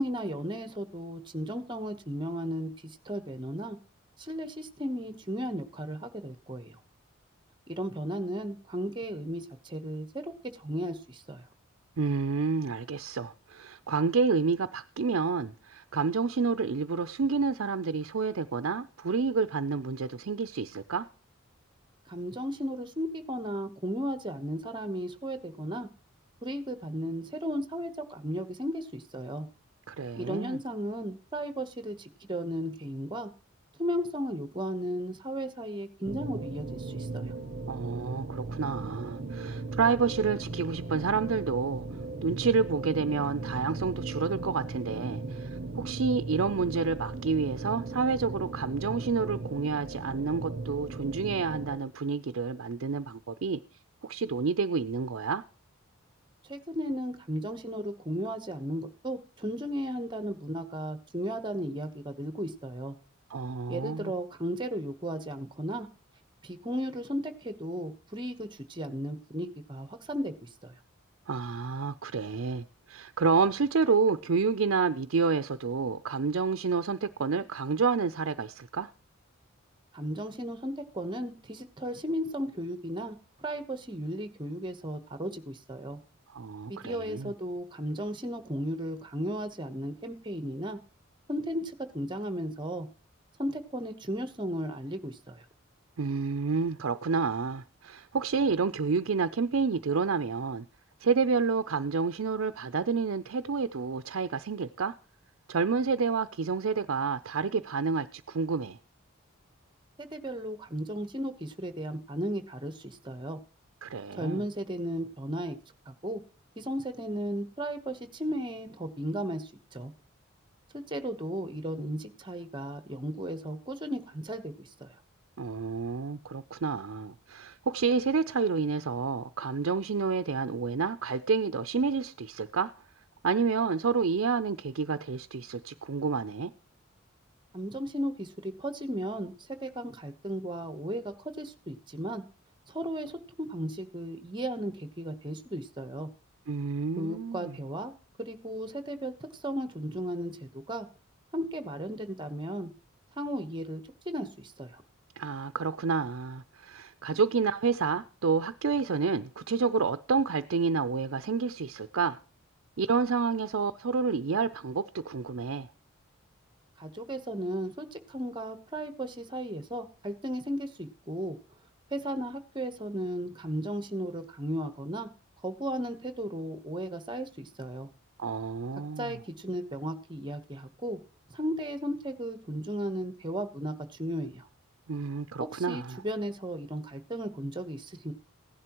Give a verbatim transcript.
이나 연애에서도 진정성을 증명하는 디지털 매너나 신뢰 시스템이 중요한 역할을 하게 될 거예요. 이런 변화는 관계의 의미 자체를 새롭게 정의할 수 있어요. 음, 알겠어. 관계의 의미가 바뀌면 감정 신호를 일부러 숨기는 사람들이 소외되거나 불이익을 받는 문제도 생길 수 있을까? 감정 신호를 숨기거나 공유하지 않는 사람이 소외되거나 불이익을 받는 새로운 사회적 압력이 생길 수 있어요. 이런 그래. 현상은 프라이버시를 지키려는 개인과 투명성을 요구하는 사회 사이의 긴장으로 이어질 수 있어요. 어, 그렇구나. 프라이버시를 지키고 싶은 사람들도 눈치를 보게 되면 다양성도 줄어들 것 같은데, 혹시 이런 문제를 막기 위해서 사회적으로 감정 신호를 공유하지 않는 것도 존중해야 한다는 분위기를 만드는 방법이 혹시 논의되고 있는 거야? 최근에는 감정 신호를 공유하지 않는 것도 존중해야 한다는 문화가 중요하다는 이야기가 늘고 있어요. 예를 어, 들어 강제로 요구하지 않거나 비공유를 선택해도 불이익을 주지 않는 분위기가 확산되고 있어요. 아, 그래. 그럼 실제로 교육이나 미디어에서도 감정 신호 선택권을 강조하는 사례가 있을까? 감정 신호 선택권은 디지털 시민성 교육이나 프라이버시 윤리 교육에서 다뤄지고 있어요. 어, 그래. 미디어에서도 감정 신호 공유를 강요하지 않는 캠페인이나 콘텐츠가 등장하면서 선택권의 중요성을 알리고 있어요. 음, 그렇구나. 혹시 이런 교육이나 캠페인이 늘어나면 세대별로 감정 신호를 받아들이는 태도에도 차이가 생길까? 젊은 세대와 기성세대가 다르게 반응할지 궁금해. 세대별로 감정 신호 기술에 대한 반응이 다를 수 있어요. 그래. 젊은 세대는 변화에 익숙하고 기성세대는 프라이버시 침해에 더 민감할 수 있죠. 실제로도 이런 인식 차이가 연구에서 꾸준히 관찰되고 있어요. 어, 그렇구나. 혹시 세대 차이로 인해서 감정 신호에 대한 오해나 갈등이 더 심해질 수도 있을까? 아니면 서로 이해하는 계기가 될 수도 있을지 궁금하네. 감정 신호 기술이 퍼지면 세대 간 갈등과 오해가 커질 수도 있지만 서로의 소통 방식을 이해하는 계기가 될 수도 있어요. 교육과 음. 대화, 그리고 세대별 특성을 존중하는 제도가 함께 마련된다면 상호 이해를 촉진할 수 있어요. 아, 그렇구나. 가족이나 회사 또 학교에서는 구체적으로 어떤 갈등이나 오해가 생길 수 있을까? 이런 상황에서 서로를 이해할 방법도 궁금해. 가족에서는 솔직함과 프라이버시 사이에서 갈등이 생길 수 있고, 회사나 학교에서는 감정 신호를 강요하거나 거부하는 태도로 오해가 쌓일 수 있어요. 각자의 어, 기준을 명확히 이야기하고 상대의 선택을 존중하는 대화 문화가 중요해요. 음, 혹시 그렇구나. 주변에서 이런 갈등을 본 적이 있으신가요?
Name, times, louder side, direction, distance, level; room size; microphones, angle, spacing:
voice 1, 0.0-3.8 4.2-6.7 7.7-11.4 22.1-25.9 26.4-29.5 30.2-33.3 33.8-37.3 56.5-62.9 63.7-65.9 66.4-70.7 79.9-86.0 86.7-90.8 91.3-92.9 93.4-95.4 110.0-113.4 114.1-115.6 115.9-116.2 116.6-119.9 120.7-124.9 137.5-139.3 139.6-142.2 142.7-143.1 143.4-146.1 147.0-147.9 148.2-150.9 151.3-152.7 153.2-154.8 166.8-171.4 171.9-175.1 175.4-177.9 179.0-181.0 181.3-184.5 185.4-188.1, equal, 20° right, 1.0 m, -35 dB
voice 2, 12.0-21.1 29.9-30.6 37.7-41.9 42.2-45.5 45.7-53.6 54.0-55.4 63.3-64.1 71.3-78.9 86.3-87.3 96.0-100.7 101.0-104.9 105.5-108.8 113.8-114.4 125.4-132.7 133.2-136.5 146.5-147.6 155.2-162.2 162.8-165.7 178.2-179.2 184.9-186.0, right 5 dB, 75° right, 0.5 m, -29 dB
sound 1, 36.1-51.8, right 3 dB, 45° right, 0.8 m, -37 dB
16.0 x 11.0 x 3.0 m
head